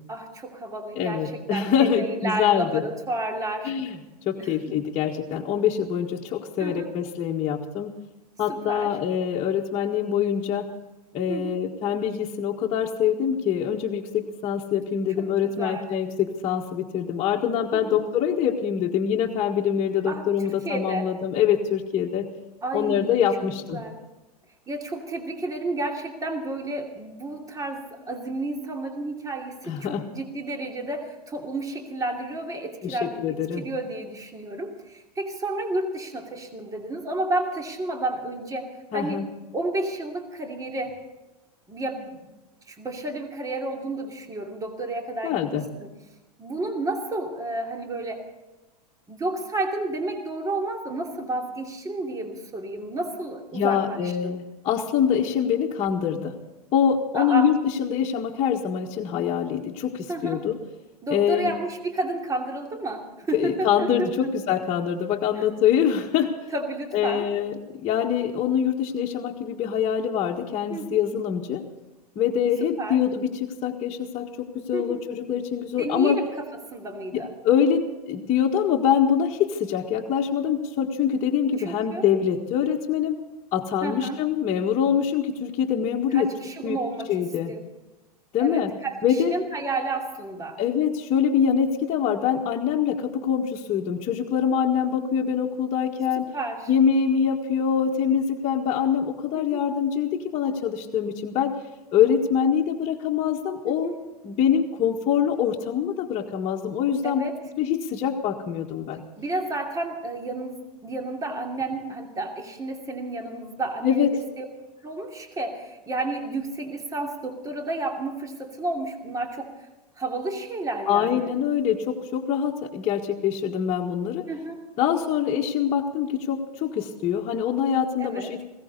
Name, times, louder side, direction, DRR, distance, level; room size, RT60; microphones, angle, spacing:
voice 1, 0.1-3.7 4.4-4.8 6.6-6.9 8.5-9.0 11.3-11.6 15.2-15.9 17.7-18.0 20.1-21.1 22.6-23.2 23.7-24.0 24.7-39.2 39.5-41.0 41.7-42.3 42.7-45.9 46.4-48.3 49.1-54.4 57.1-57.5 60.1-60.4 61.0-64.3 65.4-65.5 66.5-67.3 70.7-71.0 72.6-73.0 74.7-75.0 75.8-77.3 81.6-82.1 83.8-84.2 86.1-87.6 88.4-90.6 96.3-96.7 99.3-99.7 103.6-104.0 107.0-107.4 109.2-114.4 114.8-119.7 120.0-121.3 124.3-124.6 128.0-128.3, right 2 dB, 15° right, 3 dB, 2.7 m, -31 dB
voice 2, 0.9-2.8 3.6-4.0 4.2-7.9 8.4-10.7 11.1-22.3 22.7-23.8 29.7-30.0 32.8-33.6 38.9-39.3 45.2-45.6 53.5-56.3 56.7-60.6 61.1-61.5 63.3-66.3 66.9-71.6 72.1-76.2 77.1-83.2 83.5-86.3 86.6-86.8 87.1-87.5 88.3-88.7 89.0-89.3 90.6-96.3 96.7-101.5 101.9-103.9 104.2-107.2 107.6-109.0 113.8-114.1 120.9-124.2 124.8-128.4, left 8 dB, 35° left, -3 dB, 1.7 m, -24 dB
20.5 x 17.0 x 4.1 m, 1.1 s
hypercardioid pair, 100°, 20 cm